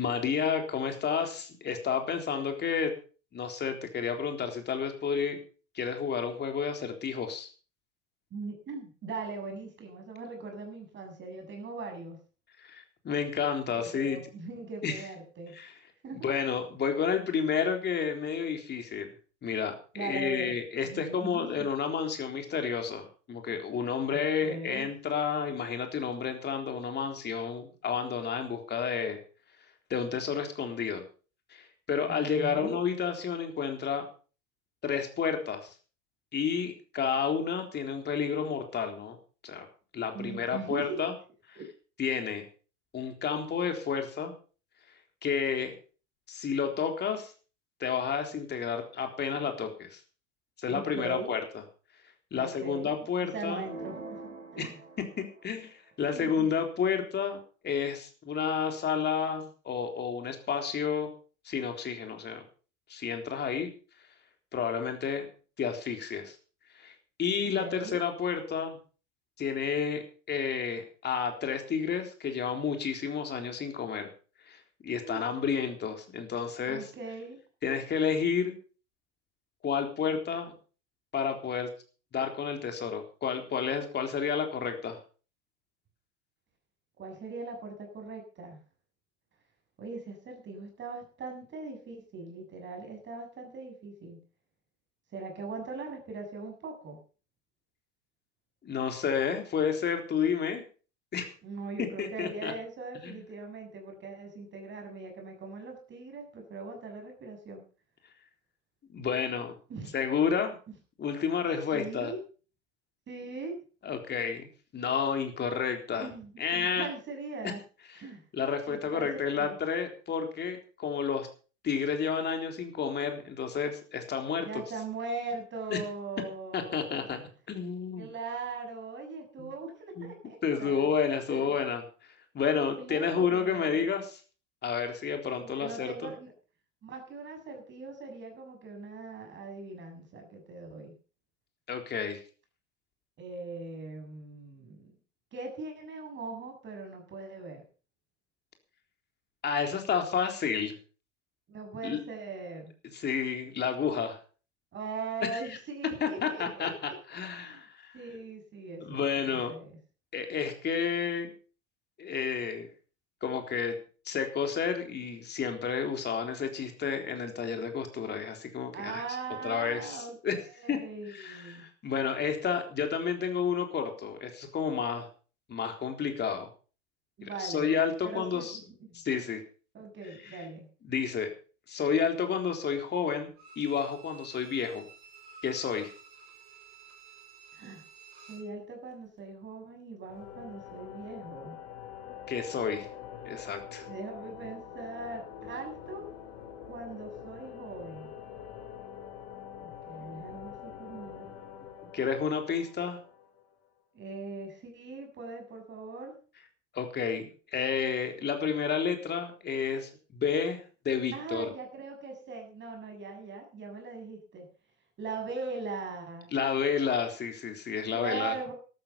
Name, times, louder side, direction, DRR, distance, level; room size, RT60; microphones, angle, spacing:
voice 1, 0.0-2.9 3.3-5.4 5.7-7.5 12.6-14.2 14.8-15.0 15.6-15.7 16.2-19.1 19.4-29.2 29.9-31.0 31.5-34.1 34.8-35.7 36.3-39.2 39.4-39.7 39.9-41.1 41.5-41.6 42.0-42.4 42.9-44.3 45.2-45.7 46.3-47.3 47.8-50.0 50.6-51.4 52.3-53.6 54.6-54.7 55.0-61.1 61.5-62.4 62.9-63.7 64.5-65.3 65.6-66.4 66.8-66.9 67.2-68.8 69.4-74.1 74.5-76.9 77.6-78.6 79.6-80.5 81.1-81.7 82.1-85.0 98.6-100.6 101.1-101.3 102.0-102.5 103.0-103.1 108.9-109.5 109.9-110.6 111.0-112.1 113.8-116.1 116.4-116.9 118.3-121.3 121.6-124.5 125.7-125.8 126.5-127.2 127.5-128.1 129.4-129.5 130.0-130.1 130.4-131.8 132.3-134.2 134.6-135.9 141.7-142.2 149.4-150.8 151.8-152.0 152.9-154.2 155.2-155.3 156.0-156.7 157.1-157.9 158.8-159.5 160.1-161.3 162.0-162.7 163.2-163.8 164.1-169.0 169.4-170.4 170.7-170.8 171.1-175.1 175.5-176.5 177.2-178.6 178.9-179.4 180.2-180.4 180.8-181.3 181.7-183.3 183.6-184.9 185.4-185.9 192.3-192.9 193.2-193.8 201.9-203.0 206.7-211.5 216.3-218.3, left 7 dB, 25° left, 5 dB, 3.8 m, -31 dB
voice 2, 8.3-12.2 13.8-15.5 16.0-16.3 19.9-20.5 20.8-21.7 24.1-24.9 32.1-32.8 40.1-41.0 41.6-41.7 50.7-51.3 52.4-54.2 54.5-54.8 56.1-56.5 67.3-68.0 74.9-75.2 76.7-77.4 87.0-88.6 89.8-94.2 95.1-97.0 101.4-107.6 109.7-109.9 111.7-112.2 113.1-113.6 116.0-117.6 117.9-118.2 118.7-119.6 124.4-127.1 128.0-130.9 131.3-131.6 132.8-133.8 135.4-136.3 136.8-140.9 143.2-144.9 145.3-147.6 151.5-152.7 154.7-157.0 157.4-157.6 157.9-159.7 168.7-171.7 177.2-177.7 178.0-179.0 179.7-180.7 187.5-187.8 188.3-191.6 193.9-196.1 196.7-198.1 199.6-201.3 203.9-206.2 211.1-214.5 215.0-216.3 217.9-218.5, right 3 dB, 30° right, 5 dB, 7.3 m, -40 dB
sound 1, 53.5-55.6, right 3 dB, 85° right, 2.0 m, -44 dB
Bowed string instrument, 183.4-188.6 188.9-189.0, right 5 dB, 50° right, 7.0 m, -52 dB
sound 2, 190.1-203.7, left 9 dB, 55° left, 4.0 m, -45 dB
13.5 x 13.0 x 5.8 m, 0.38 s
figure-of-eight pair, 90°, 37 cm